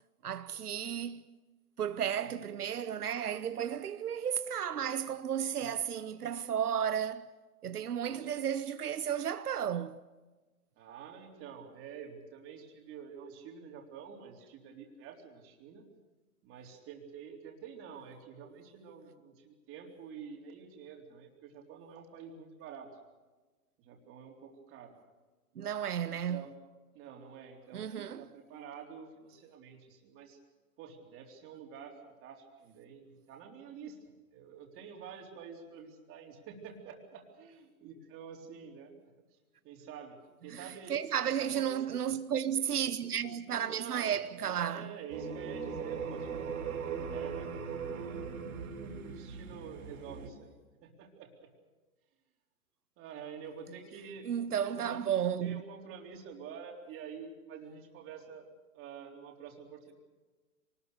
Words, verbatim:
aqui por perto primeiro, né? Aí depois eu tenho que me arriscar mais como você, assim, ir pra fora. Eu tenho muito desejo de conhecer o Japão. Ah, então, é, eu também estive, eu estive no Japão, mas estive ali perto na China, mas tentei, tentei não, é que realmente não, não tive tempo e nem o dinheiro também, porque o Japão não é um país muito barato. O Japão é um pouco caro. Não é, né? Então, não, não é. Então tem que estar Uhum. preparado financeiramente, assim. Mas, poxa, deve ser um lugar fantástico também. Está na minha lista. Eu, eu tenho vários países para visitar ainda. Então, assim, né? Quem sabe? Quem sabe Quem sabe a gente não, talvez. não se coincide, né? De estar na mesma Não, época lá. é isso que eu ia dizer. Pode, é, daqui a pouco o destino resolve isso aí. Ah, Raine, eu vou ter que, Então tá infelizmente, eu tenho um bom. compromisso agora, e aí, mas a gente conversa, ah, numa próxima oportunidade.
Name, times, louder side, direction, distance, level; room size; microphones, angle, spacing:
voice 1, 0.2-1.3 1.8-7.3 7.6-10.0 25.6-26.4 27.7-28.2 40.5-44.9 54.2-55.6, right 9 dB, 90° right, 1.0 m, -33 dB
voice 2, 10.8-15.9 16.4-22.9 23.8-24.9 26.3-26.6 26.9-30.4 30.8-34.0 34.3-39.0 39.6-40.2 40.4-41.0 41.2-41.9 43.5-44.2 44.4-50.6 50.8-51.5 53.0-54.3 54.6-55.1 55.4-58.5 58.7-59.9, right 6 dB, 30° right, 3.9 m, -48 dB
sound 1, 45.1-50.3, right 6 dB, 70° right, 4.5 m, -39 dB
24.5 x 20.0 x 6.8 m
hypercardioid pair, 130°, 44 cm